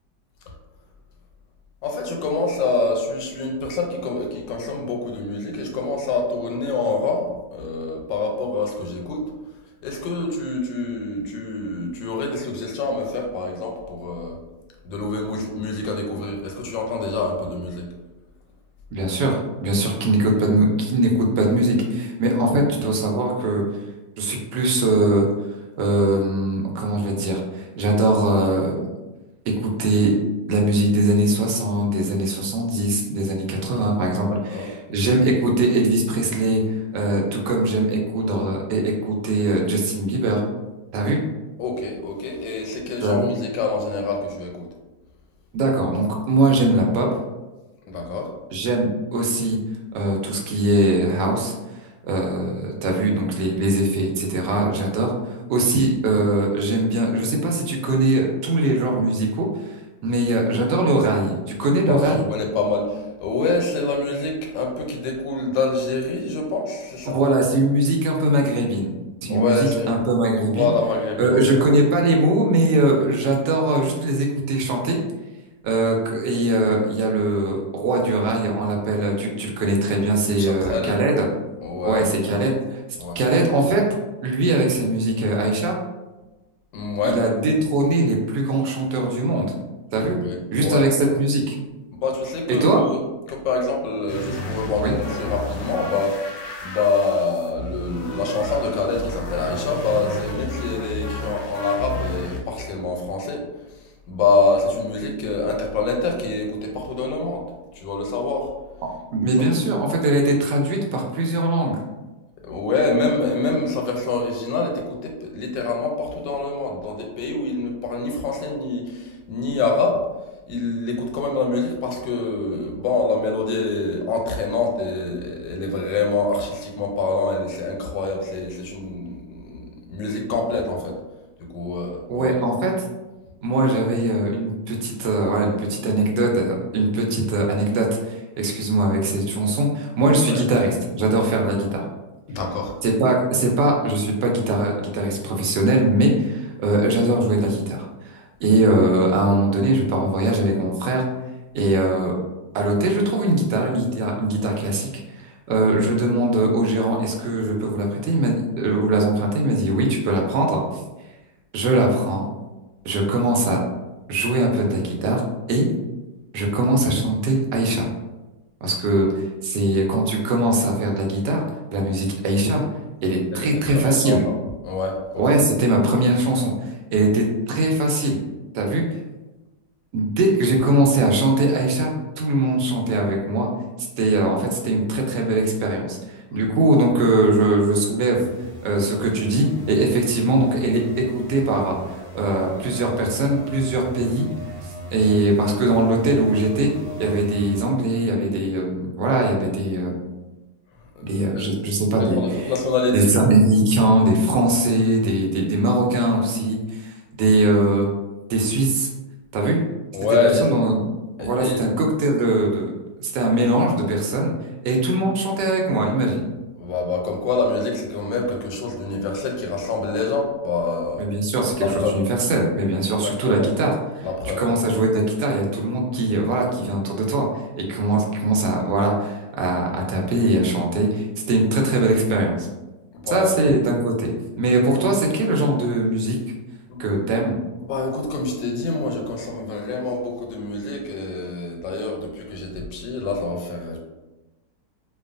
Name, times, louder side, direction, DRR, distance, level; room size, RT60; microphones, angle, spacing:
voice 1, 1.8-9.2 9.8-14.4 14.8-17.9 34.3-34.7 41.6-44.7 47.9-48.3 61.7-67.2 69.3-70.0 70.5-71.6 80.4-81.0 81.6-82.4 83.0-83.2 86.7-87.2 90.0-91.2 91.9-93.0 93.3-103.4 104.1-107.4 107.8-108.5 109.5-109.6 112.4-120.0 120.5-129.6 129.9-131.0 131.5-132.4 140.3-140.4 142.3-142.7 173.3-174.2 174.6-175.2 186.3-186.4 201.0-201.5 202.0-203.1 209.9-210.5 211.2-211.6 216.6-221.0 221.6-222.0 223.0-223.5 224.0-224.4 233.0-233.5 236.7-237.0 237.6-243.8, left 3 dB, 90° left, 2 dB, 1.3 m, -25 dB
voice 2, 18.9-21.1 21.4-23.6 24.2-25.3 25.8-28.9 29.5-30.2 30.5-36.6 36.9-40.4 40.9-41.2 43.0-43.3 45.5-47.1 48.5-49.6 49.9-51.5 52.0-62.2 67.1-68.9 69.2-70.7 71.2-75.0 75.6-81.3 81.8-82.8 83.2-83.8 84.2-85.8 87.0-89.5 89.9-90.2 90.5-91.6 92.5-92.8 94.8-95.0 109.1-111.8 132.1-132.7 133.4-141.8 142.8-151.0 151.5-152.1 152.5-154.9 155.2-160.6 161.5-162.3 162.8-163.6 164.1-165.2 165.5-165.7 166.3-167.9 168.6-171.4 171.7-172.6 173.0-174.2 175.2-178.2 178.5-178.8 179.9-183.5 184.0-188.2 188.6-191.7 192.1-194.3 194.6-196.7 197.0-200.0 201.0-202.5 202.9-207.9 208.3-208.9 209.3-209.6 210.1-210.8 211.2-212.7 213.0-214.3 214.6-216.2 221.0-221.7 221.9-224.1 224.4-232.5 233.1-234.1 234.4-236.2 236.8-237.4, right 2 dB, 75° right, 1 dB, 1.1 m, -21 dB
sound 1, 94.1-102.4, left 2 dB, 70° left, 0.9 m, -32 dB
sound 2, 188.1-197.6, equal, 5° left, 0.4 m, -38 dB
2.8 x 2.3 x 2.4 m, 1.1 s
omnidirectional pair, 1.9 m